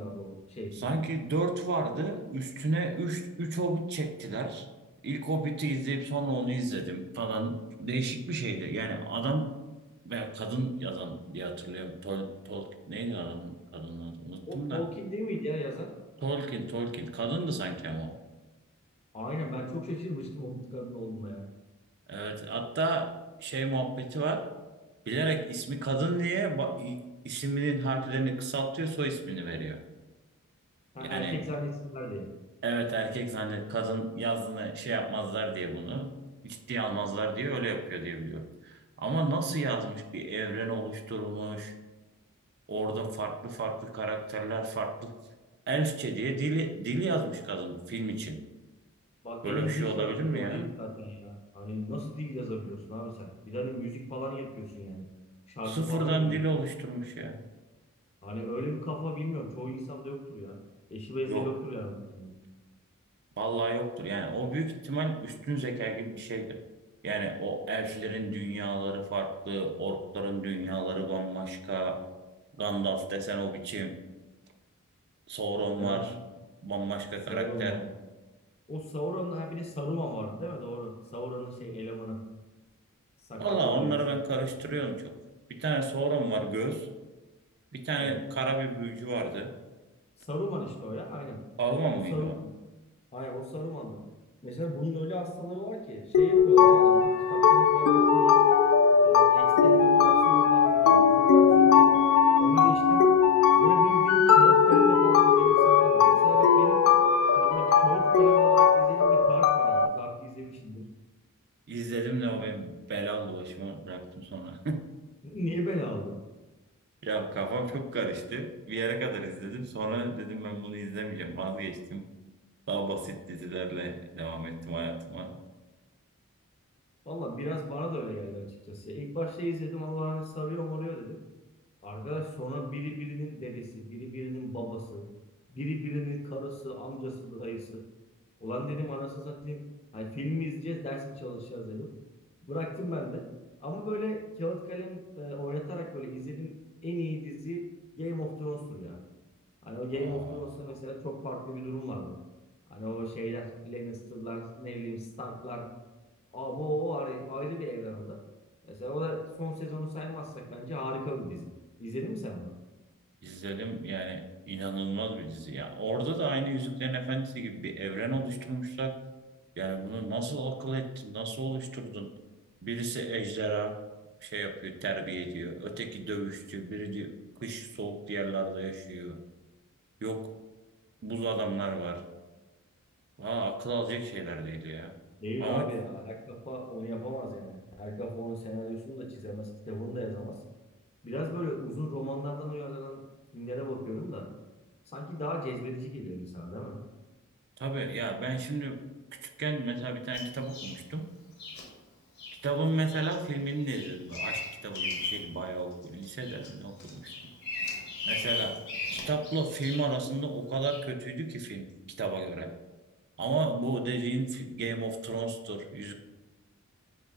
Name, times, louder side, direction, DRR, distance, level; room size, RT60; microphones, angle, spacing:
voice 1, 0.0-0.9 14.5-15.9 19.1-21.4 30.9-32.3 49.2-55.1 55.6-56.4 58.2-60.6 60.9-62.3 75.8-76.0 77.3-78.0 78.7-82.2 83.3-84.0 84.6-84.7 87.9-88.2 90.2-91.4 91.9-92.4 93.1-94.0 94.4-98.4 99.0-101.9 102.4-103.1 103.6-106.8 107.3-110.8 115.2-116.2 127.1-131.2 131.8-135.0 135.5-137.8 138.4-139.6 139.9-141.9 142.4-143.2 143.6-146.5 146.8-147.6 148.0-149.0 149.6-152.2 152.7-155.7 156.3-158.2 158.7-161.5 161.8-162.5 185.2-190.4 191.0-193.0 193.3-194.3 194.9-196.8, equal, 30° left, 2 dB, 0.6 m, -36 dB
voice 2, 0.8-4.7 5.0-9.5 10.1-14.8 16.2-18.2 22.1-23.1 23.4-24.5 25.1-29.8 31.0-31.4 32.6-36.1 36.4-41.7 42.7-45.1 45.7-48.4 49.4-50.7 55.7-57.4 61.3-61.5 63.4-66.6 67.0-72.0 72.6-73.9 75.3-76.1 76.6-77.8 83.4-85.1 85.5-86.9 87.7-89.5 91.6-92.3 111.7-114.8 117.0-122.1 122.7-125.4 149.9-150.4 163.2-164.2 164.5-168.9 169.6-172.1 172.6-173.7 174.2-177.1 177.4-179.2 180.0-180.2 181.0-182.0 183.2-184.9 185.4-185.7 197.6-198.8 199.2-201.1 202.4-207.1 208.1-208.6 208.9-211.7 212.0-212.5 213.2-215.9, right 3 dB, 45° right, 7 dB, 0.4 m, -32 dB
sound 1, 96.1-109.9, left 7 dB, 75° left, 0.3 m, -20 dB
Bird vocalization bird call bird song, 200.1-200.8 201.4-201.6 202.2-202.4 202.9-203.2 203.5-205.3 205.7-206.5 206.8-210.0 210.6-210.8, left 3 dB, 50° left, 0.9 m, -36 dB
6.5 x 3.1 x 2.4 m, 1.1 s
head